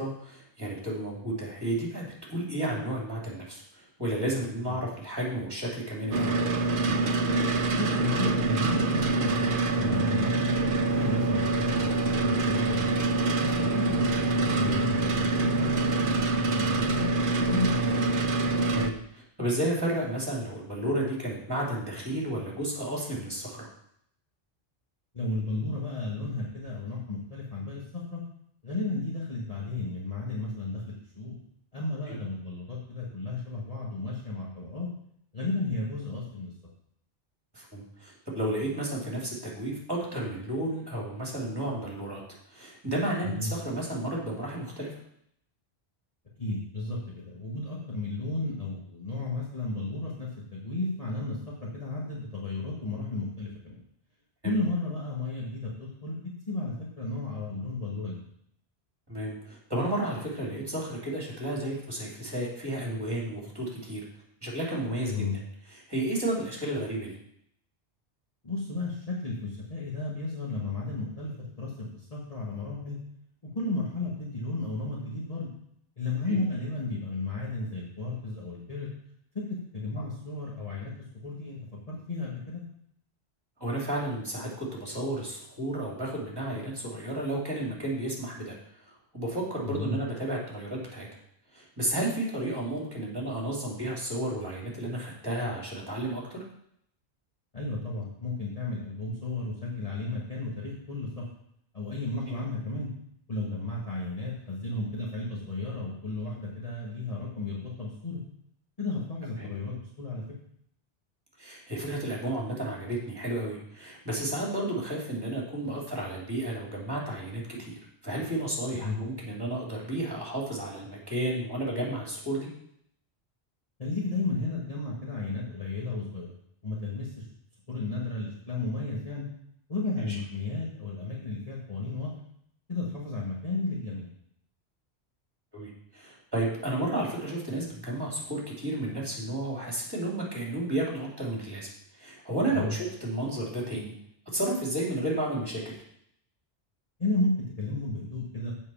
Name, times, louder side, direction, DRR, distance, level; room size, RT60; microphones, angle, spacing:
voice 1, 0.0-6.4 13.6-13.7 18.7-23.7 32.1-32.2 37.5-42.2 42.5-45.0 54.4-54.6 59.1-64.1 64.4-65.3 65.9-67.2 76.3-76.4 80.0-80.1 83.6-88.6 89.1-91.1 91.5-96.4 109.4-109.6 111.4-122.5 130.1-130.2 135.5-141.7 141.9-143.9 144.3-145.7, right 1 dB, 20° right, -4 dB, 2.8 m, -32 dB
sound 1, 6.1-18.9, right 3 dB, 55° right, 0.9 m, -25 dB
voice 2, 7.8-10.5 10.9-12.9 13.4-18.0 25.1-28.2 28.6-31.4 31.7-34.9 35.3-36.5 43.2-43.5 46.4-53.8 54.4-58.2 65.1-65.4 68.4-73.0 73.5-75.5 76.0-78.9 79.3-81.6 81.9-82.6 89.6-90.0 97.5-101.3 101.7-102.9 103.3-108.2 108.8-110.2 118.7-119.0 123.8-126.3 126.6-127.2 127.7-129.2 129.7-132.1 132.7-134.1 142.5-142.7 147.0-148.5, left 2 dB, 35° left, -5 dB, 1.5 m, -33 dB
7.7 x 5.5 x 7.1 m, 0.71 s
omnidirectional pair, 1.1 m